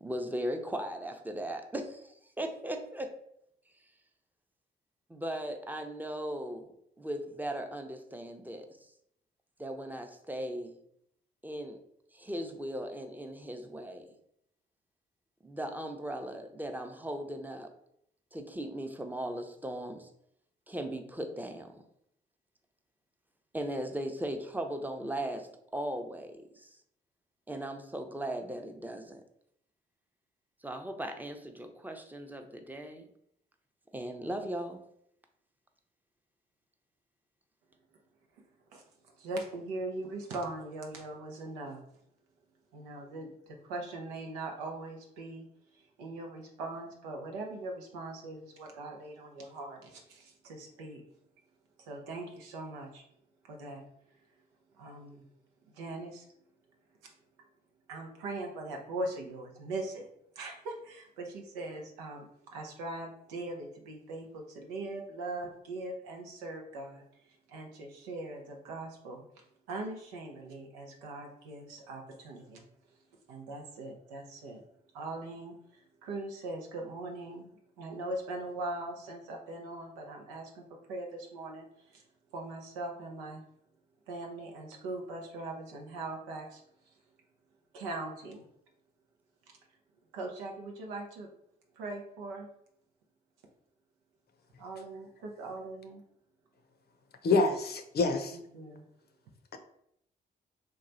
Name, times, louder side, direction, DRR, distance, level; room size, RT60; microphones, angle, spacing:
voice 1, 0.0-3.1 5.1-6.7 7.0-8.7 9.6-10.7 11.4-11.8 12.1-14.1 15.4-17.7 18.3-20.1 20.7-21.8 23.5-26.7 27.5-29.2 30.6-33.1 33.9-34.8, right 1 dB, 10° right, 5 dB, 0.7 m, -38 dB
voice 2, 39.2-41.8 42.7-45.5 45.7-51.0 51.8-53.0 53.4-53.8 54.7-55.3 55.7-56.3 57.0-57.1 57.9-60.1 60.4-67.0 67.5-69.2 69.7-72.6 73.3-74.6 74.9-77.5 77.8-82.0 82.3-83.4 84.1-86.6 87.7-88.4 90.1-91.3 91.8-92.5 94.6-96.0 98.3-98.8, right 2 dB, 90° right, 1 dB, 0.6 m, -41 dB
voice 3, 97.2-98.4, left 3 dB, 50° left, 7 dB, 0.6 m, -26 dB
3.1 x 2.3 x 3.8 m, 0.74 s
hypercardioid pair, 45°, 20 cm